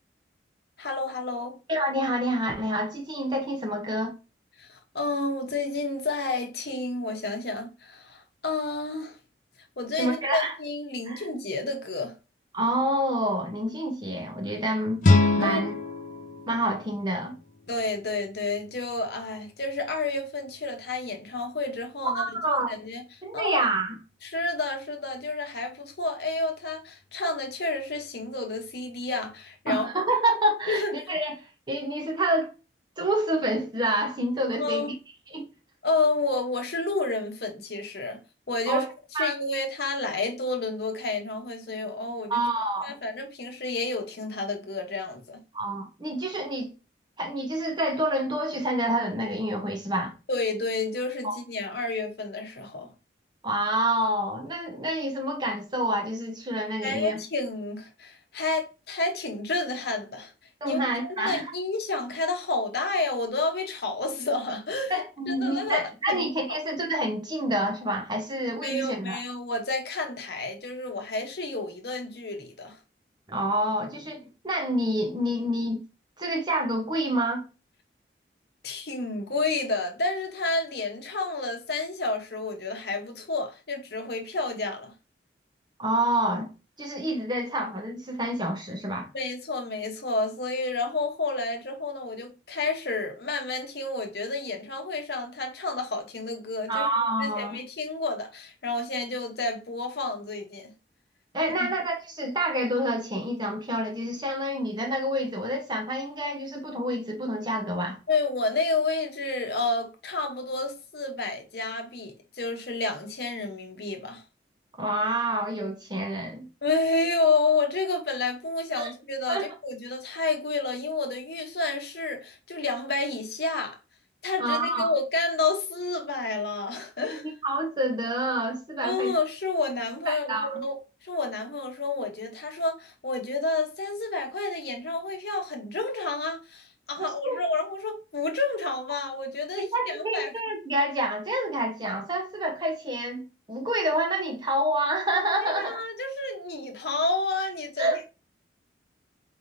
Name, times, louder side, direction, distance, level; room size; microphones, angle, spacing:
voice 1, 0.8-1.6 4.6-9.2 9.8-12.1 15.4-15.6 17.7-23.0 23.3-23.6 24.2-29.9 30.7-30.9 34.6-34.9 35.8-38.2 38.5-38.9 39.2-42.4 42.8-45.4 50.3-52.9 56.8-60.3 60.6-66.6 68.6-72.8 78.6-84.9 89.1-96.9 97.2-100.7 101.6-101.7 108.1-114.2 116.6-123.8 124.2-127.3 128.8-130.8 131.0-140.3 145.4-148.0, left 3 dB, 65° left, 1.0 m, -30 dB
voice 2, 1.7-4.1 10.0-10.5 11.1-11.2 12.5-15.0 15.4-15.7 16.5-17.4 22.0-22.7 23.2-23.9 29.7-31.3 31.7-32.5 33.0-34.8 35.3-35.5 38.7-38.9 39.1-39.3 42.3-43.0 45.5-46.7 47.2-50.1 51.2-51.4 53.4-57.2 60.6-61.5 64.9-69.2 73.3-75.8 76.2-77.4 85.8-86.5 86.8-89.1 96.7-97.6 101.3-108.0 114.8-116.5 118.8-118.9 119.3-119.5 124.4-124.9 127.4-129.1 130.1-130.6 137.3-137.4 139.6-145.8 147.8-148.0, right 1 dB, 25° right, 1.0 m, -28 dB
sound 1, 15.0-18.0, left 3 dB, 45° left, 0.5 m, -25 dB
4.6 x 3.4 x 2.6 m
head